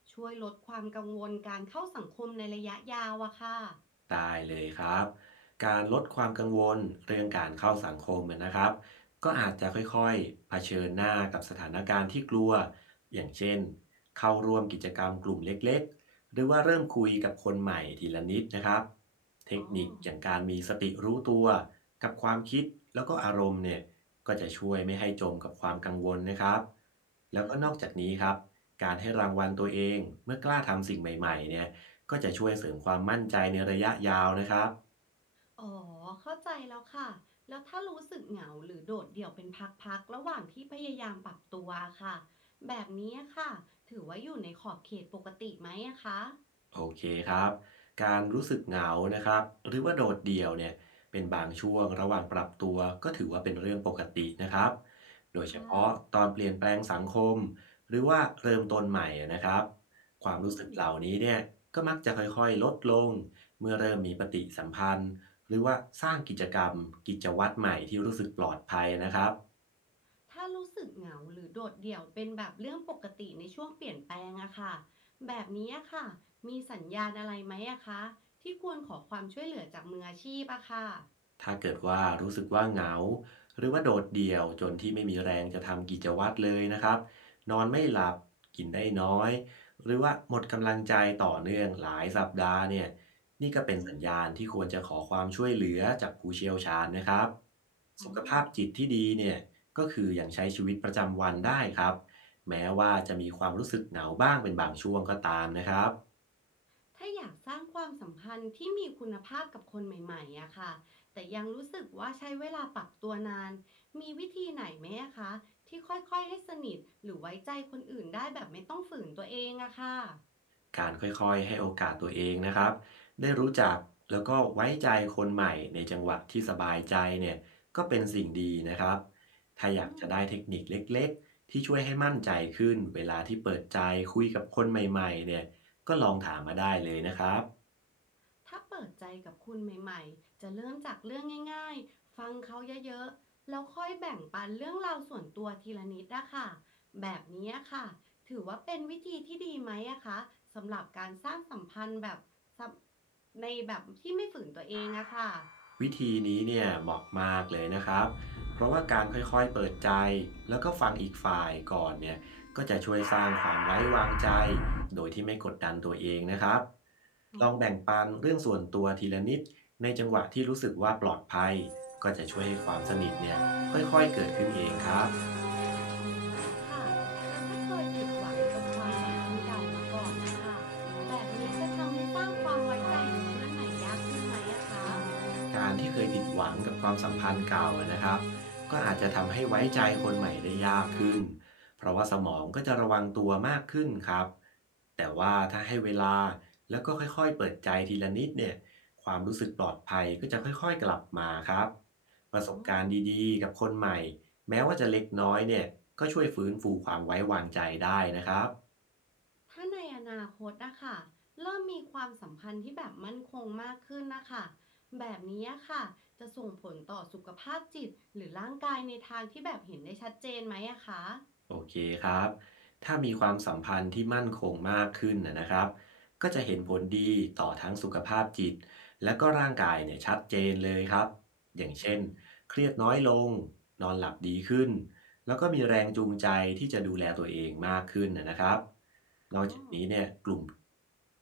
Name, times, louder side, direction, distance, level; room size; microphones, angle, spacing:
voice 1, 0.1-3.8 19.5-20.1 27.3-27.8 35.6-37.2 37.5-42.2 42.6-46.4 55.5-56.0 60.5-60.8 70.3-76.2 76.4-78.1 78.4-81.1 93.8-94.1 98.0-98.5 106.9-115.4 115.7-120.2 129.7-130.2 138.5-143.1 143.5-146.6 146.9-147.9 148.3-150.3 150.5-152.2 152.6-152.8 153.3-155.5 167.3-167.7 176.0-177.0 177.3-180.7 181.0-185.1 192.2-192.5 202.4-203.0 209.5-211.1 211.4-214.5 214.9-215.9 216.2-221.2 231.8-232.1 239.3-239.8, equal, 5° left, 0.5 m, -42 dB
voice 2, 4.1-5.1 5.6-12.7 13.1-13.7 14.2-15.8 16.3-18.8 19.5-21.6 22.0-22.6 22.9-23.8 24.3-26.6 27.3-28.4 28.8-34.7 46.7-47.5 48.0-50.7 51.1-54.7 55.0-57.5 57.9-59.7 60.2-61.4 61.7-63.2 63.6-65.1 65.5-69.3 81.4-88.1 88.6-92.9 93.4-97.3 98.0-99.4 99.8-101.9 102.5-105.9 120.7-123.8 124.1-127.4 127.7-129.0 129.6-131.1 131.5-135.4 135.9-137.4 155.8-164.6 164.9-166.6 167.4-169.4 169.8-171.7 172.0-173.4 173.7-175.1 185.5-191.3 191.8-194.3 195.0-196.3 196.7-198.5 199.0-201.7 202.3-204.1 204.5-205.7 206.0-208.5 221.5-222.3 222.8-225.7 226.2-231.1 231.5-233.5 233.8-234.8 235.3-238.6 239.3-240.5, right 4 dB, 85° right, 0.6 m, -30 dB
sound 1, 154.7-155.5 156.3-164.8, left 3 dB, 60° left, 0.5 m, -37 dB
sound 2, 171.4-191.2, right 2 dB, 40° right, 0.7 m, -35 dB
2.8 x 2.1 x 2.3 m
head